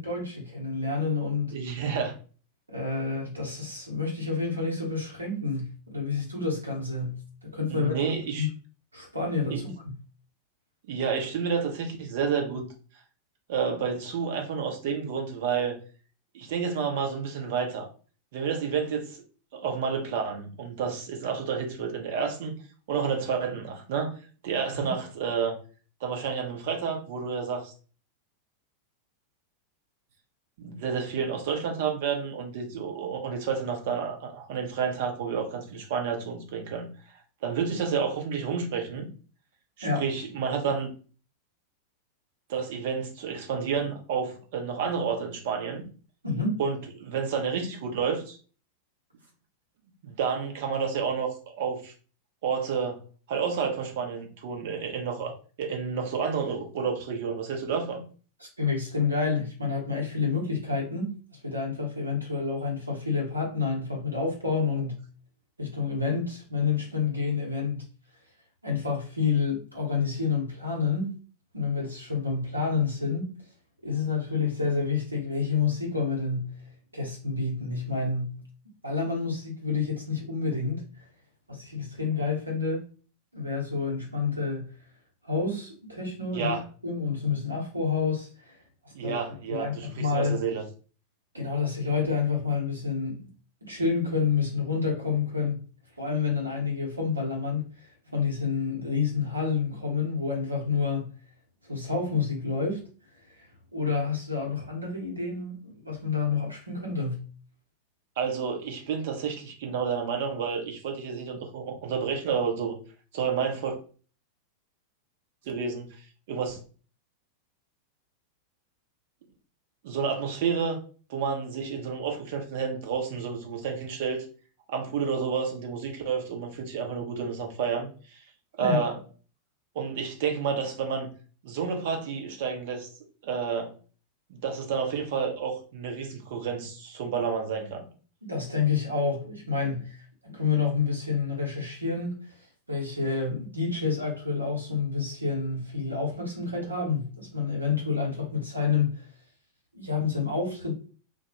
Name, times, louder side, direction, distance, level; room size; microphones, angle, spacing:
voice 1, 0.0-1.5 2.7-7.9 8.4-8.5 8.9-9.9 24.8-24.9 39.8-40.0 46.2-46.6 58.4-65.0 65.6-67.8 68.6-71.1 71.5-73.3 73.8-76.6 76.9-78.4 78.8-80.8 81.5-82.9 83.3-84.7 85.2-86.6 86.8-88.5 88.8-89.2 89.5-90.4 91.3-93.3 93.6-95.6 96.0-101.1 101.6-102.8 103.3-103.5 103.7-107.2 128.6-128.8 138.2-149.1 149.7-150.7, left 5 dB, 80° right, 0.9 m, -29 dB
voice 2, 1.5-2.1 7.7-8.5 9.5-9.6 10.9-12.7 13.5-15.8 16.3-17.9 18.3-19.2 19.5-22.6 22.9-24.1 24.4-25.6 26.0-27.7 30.6-36.9 37.4-39.1 39.8-40.9 42.5-45.9 46.6-48.4 50.0-51.9 52.4-53.0 53.3-55.3 55.6-58.0 86.3-86.6 88.9-90.6 108.2-112.8 113.1-113.8 115.5-115.9 116.3-116.6 119.8-120.8 121.1-124.2 124.7-128.2 128.6-129.0 129.7-131.1 131.4-132.9 133.2-133.7 134.3-137.9, right 6 dB, 55° right, 0.7 m, -30 dB
2.2 x 2.2 x 2.9 m
figure-of-eight pair, 90°, 0 cm